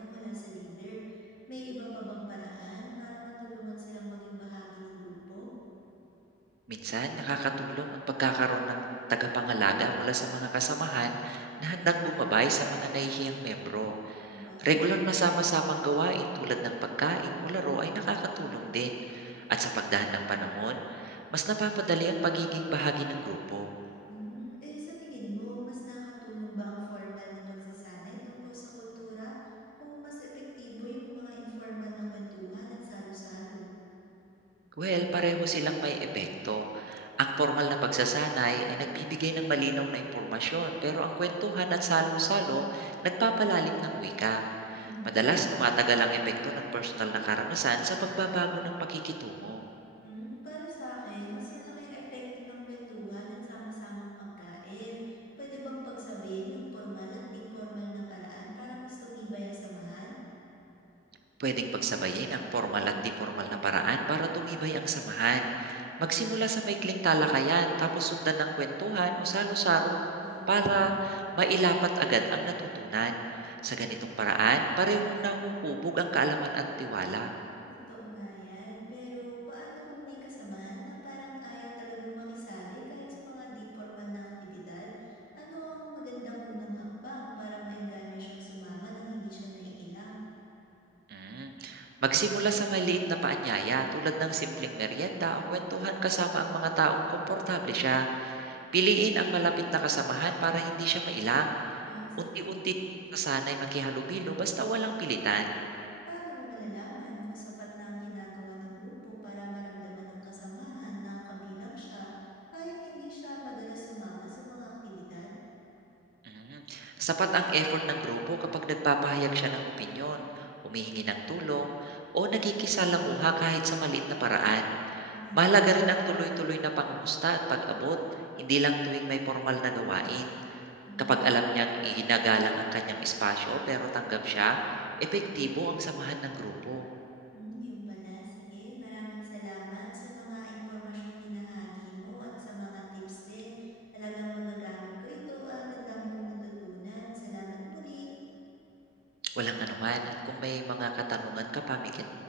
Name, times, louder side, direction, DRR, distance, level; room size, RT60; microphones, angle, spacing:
voice 1, 0.0-5.5 14.3-14.8 24.1-29.3 29.8-33.7 44.8-45.4 50.0-60.2 70.2-70.8 77.7-90.2 101.9-102.5 106.1-115.3 125.1-125.5 130.9-131.4 137.3-148.1, right 1 dB, 50° left, -6 dB, 2.0 m, -42 dB
voice 2, 6.7-14.3 14.6-23.7 34.8-44.4 44.7-49.6 61.4-70.0 70.5-77.3 91.1-101.8 102.2-102.7 103.1-105.6 116.2-128.0 128.4-130.4 131.1-136.9 149.4-152.1, right 4 dB, 55° right, 6 dB, 0.6 m, -29 dB
10.0 x 6.4 x 4.1 m, 3.0 s
head